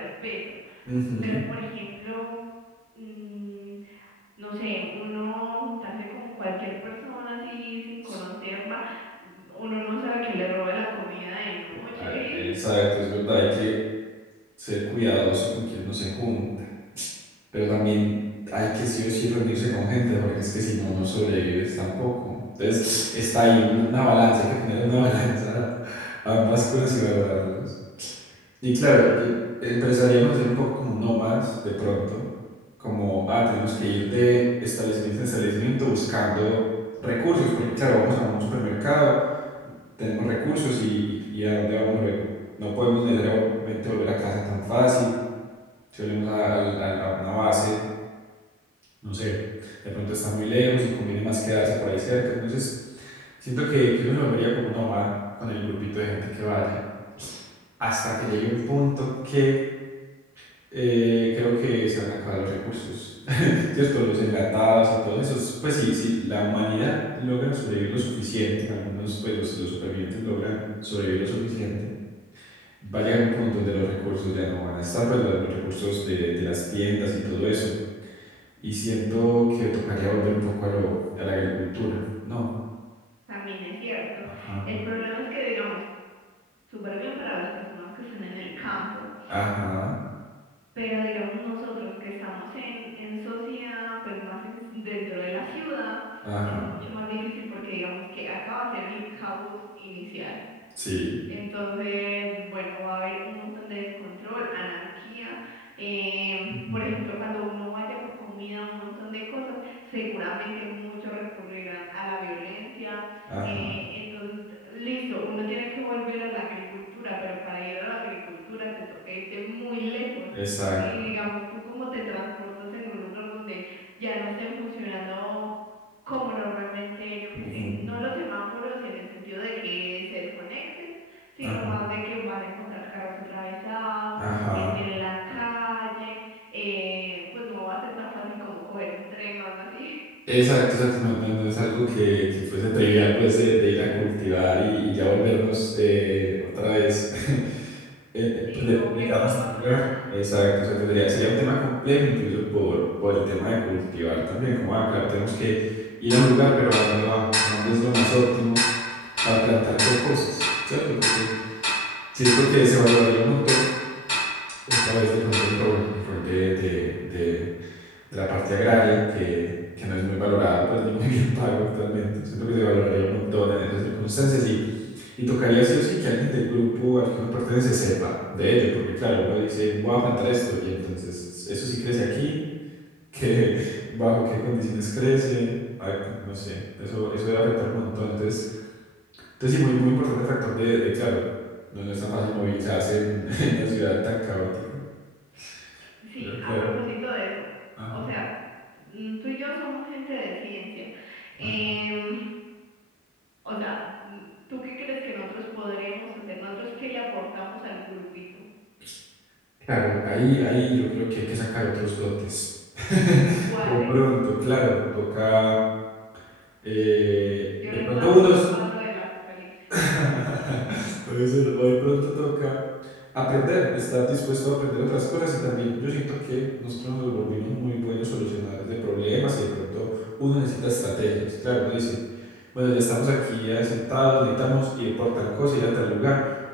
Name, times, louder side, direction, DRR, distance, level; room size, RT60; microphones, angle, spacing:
voice 1, 0.0-0.9 1.2-2.4 2.9-12.5 29.0-29.2 83.3-85.8 86.7-89.4 90.7-100.4 101.3-120.3 120.8-125.5 126.1-140.0 148.5-150.0 172.9-173.2 195.3-195.4 196.0-197.5 197.9-198.3 198.7-202.3 203.4-204.2 204.5-208.4 213.4-214.0 217.6-219.7, equal, 65° right, -7 dB, 0.7 m, -33 dB
voice 2, 0.8-1.5 11.7-13.7 14.6-16.7 16.9-17.0 17.5-18.1 18.5-27.7 28.0-28.1 28.6-29.3 29.6-32.3 32.8-36.6 37.0-39.2 40.0-42.3 42.6-45.2 45.9-47.8 49.0-49.3 49.6-52.7 53.0-55.1 55.4-56.8 57.2-57.4 57.8-59.6 60.7-71.9 72.3-77.7 78.1-78.3 78.6-82.0 82.3-82.5 84.4-84.6 89.3-90.0 96.2-96.7 100.8-101.2 106.7-106.8 113.3-113.8 120.3-121.0 127.5-127.8 131.4-131.7 134.2-134.8 140.3-147.8 148.1-149.8 150.1-158.6 159.0-161.6 162.1-163.7 164.7-169.5 169.8-174.6 175.0-182.4 183.1-188.6 189.4-191.2 191.7-194.8 195.4-195.8 196.2-196.6 197.8-198.0 201.4-201.5 209.7-212.4 212.7-215.6 216.6-218.4 219.7-222.6 223.1-232.3 232.5-236.4, equal, 15° right, -11 dB, 0.7 m, -23 dB
Tick-tock, 156.1-166.5, equal, 25° left, 0.9 m, -27 dB
2.3 x 2.1 x 2.4 m, 1.4 s
head